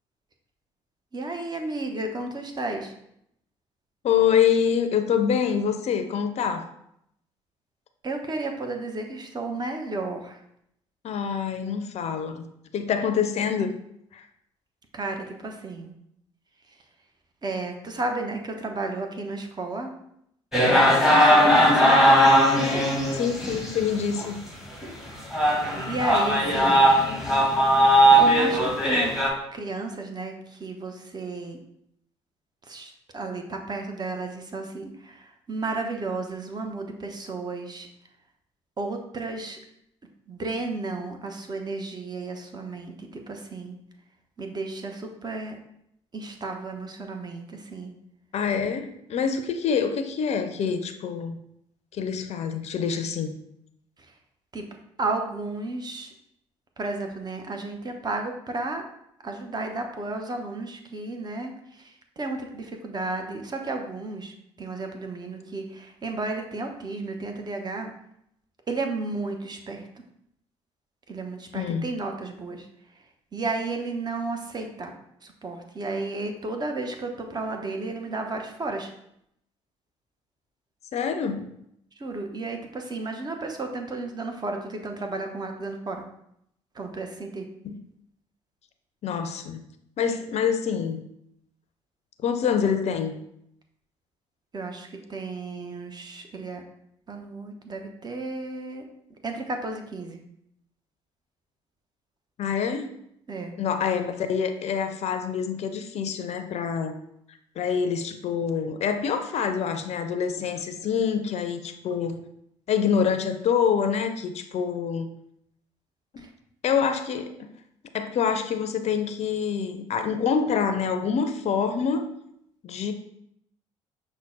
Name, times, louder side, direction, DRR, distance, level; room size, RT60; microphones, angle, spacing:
voice 1, 1.1-2.9 8.0-10.4 14.9-15.9 17.4-19.9 20.7-22.1 22.6-22.9 25.3-26.9 28.2-29.2 29.5-31.6 32.7-37.9 38.8-39.6 40.3-43.8 44.4-45.5 46.1-47.9 54.5-54.6 55.0-56.1 56.8-58.8 59.2-61.5 61.8-67.9 68.7-69.9 71.1-72.7 73.3-74.9 75.2-78.9 82.0-86.0 86.7-87.5 94.5-96.6 97.1-98.8 99.2-100.2 103.3-103.5 116.2-116.3, right 3 dB, 30° right, 4 dB, 0.8 m, -33 dB
voice 2, 4.0-6.7 11.0-12.5 12.7-13.7 14.1-14.2 23.1-24.4 48.3-51.4 51.9-53.3 71.5-71.8 80.9-81.5 87.6-87.7 89.0-89.6 90.0-91.0 92.2-93.2 102.4-102.9 103.6-107.0 107.6-112.1 112.7-115.1 116.6-117.5 117.9-122.0 122.6-122.9, left 7 dB, 45° left, 8 dB, 0.5 m, -26 dB
sound 1, 20.5-23.7 24.2-24.3 24.8-24.9 25.3-29.3, equal, ahead, 1.2 m, -19 dB
5.7 x 2.1 x 3.7 m, 0.75 s
hypercardioid pair, 50°, 15 cm